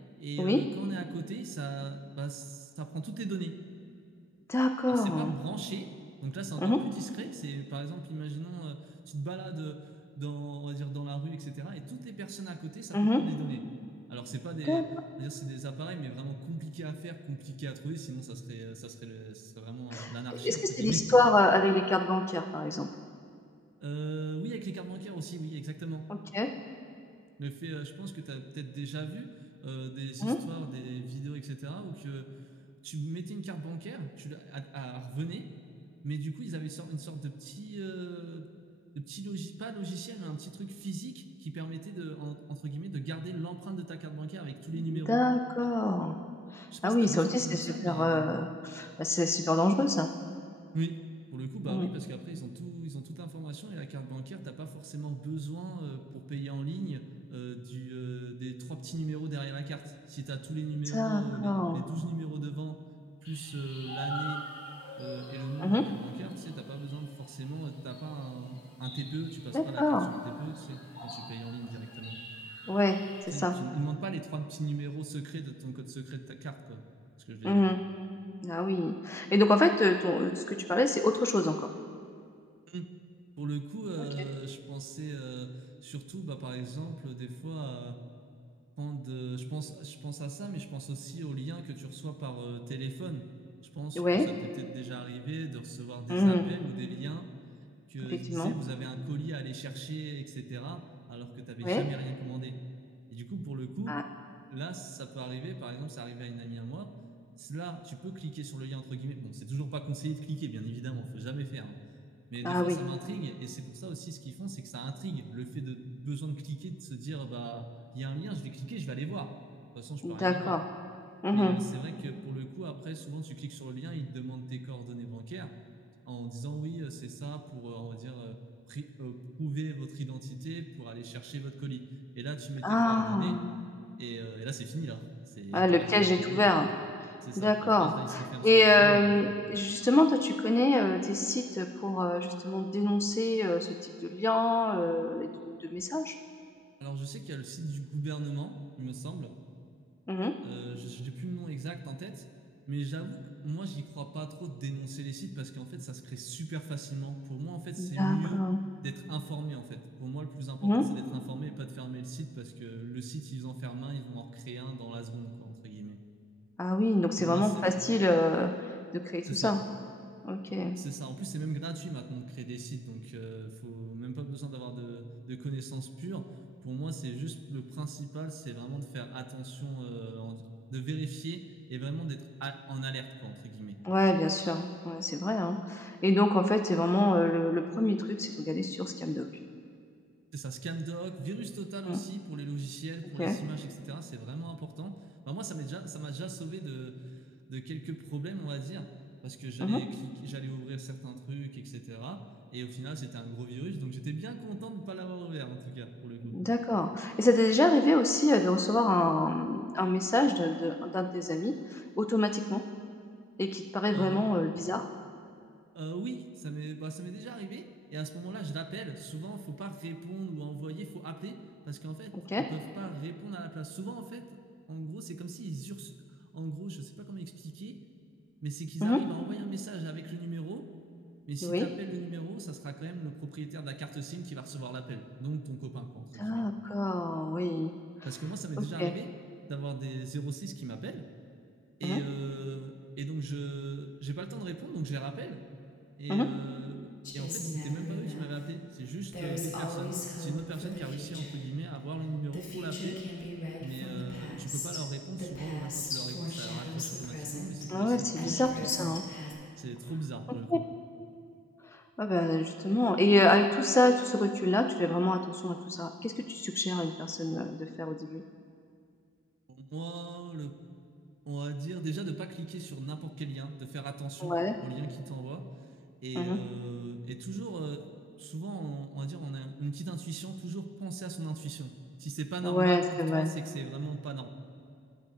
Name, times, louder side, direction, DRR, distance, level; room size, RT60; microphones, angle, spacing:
voice 1, 0.2-3.6 4.9-5.9 6.2-8.8 9.1-9.8 10.2-13.6 14.1-14.9 15.2-21.1 23.8-26.1 27.4-29.3 29.6-32.3 32.8-35.5 36.0-38.5 38.9-45.2 46.7-48.3 50.7-51.0 51.3-62.8 63.2-64.5 65.0-72.2 73.3-76.8 77.3-77.6 82.7-82.9 83.4-85.5 85.8-88.0 88.8-93.3 93.7-97.3 97.9-102.6 103.1-104.0 104.5-106.9 107.4-111.8 112.3-117.7 117.9-119.3 119.7-120.6 121.3-125.5 126.1-128.4 128.7-131.8 132.2-133.4 134.0-135.1 135.4-136.6 137.2-139.3 146.8-149.3 150.4-152.2 152.7-158.5 158.8-166.0 167.2-167.7 169.2-169.6 170.5-176.3 176.6-180.4 180.7-183.8 190.3-197.0 197.5-198.9 199.2-202.2 202.5-206.4 213.9-214.4 215.7-224.3 224.7-225.9 226.3-227.8 228.4-230.7 231.3-236.5 238.0-239.1 239.5-241.1 241.8-245.4 246.0-253.0 253.6-259.0 259.6-260.6 269.5-270.5 271.3-275.5 276.0-277.8 278.2-281.7 282.0-284.3, right 3 dB, 65° right, 9 dB, 0.4 m, -39 dB
voice 2, 4.5-5.3 6.6-6.8 12.9-13.2 14.7-14.8 19.9-20.1 20.4-22.9 26.3-26.5 30.2-30.4 44.7-46.1 46.5-50.1 51.7-51.9 60.9-61.8 65.6-65.8 69.5-70.1 72.7-73.0 73.4-73.5 77.4-77.8 78.4-81.7 94.0-94.3 96.1-96.5 98.1-98.5 101.6-101.8 103.9-104.0 112.4-112.8 120.0-120.6 121.2-121.6 132.6-133.5 135.5-136.7 137.4-146.1 150.1-150.3 157.8-158.6 160.6-160.8 166.6-168.5 169.1-169.6 170.2-170.8 183.9-189.3 191.9-192.0 193.2-193.4 199.6-199.8 206.3-212.6 213.4-214.8 222.3-222.4 228.8-229.0 231.4-231.7 236.2-237.7 238.6-238.9 241.8-242.0 246.1-246.3 257.7-259.0 260.5-260.6 262.0-268.2 274.2-274.6 276.2-276.4 282.4-283.3, left 1 dB, 10° left, 6 dB, 0.3 m, -27 dB
sound 1, 63.2-73.2, equal, 80° left, 2.8 m, -44 dB
Female speech woman speaking, 247.0-248.3 249.1-251.4 252.0-252.1 252.3-254.8 255.2-257.6 258.2-259.3, left 2 dB, 35° left, 1.2 m, -38 dB
19.0 x 7.6 x 2.4 m, 2.3 s
head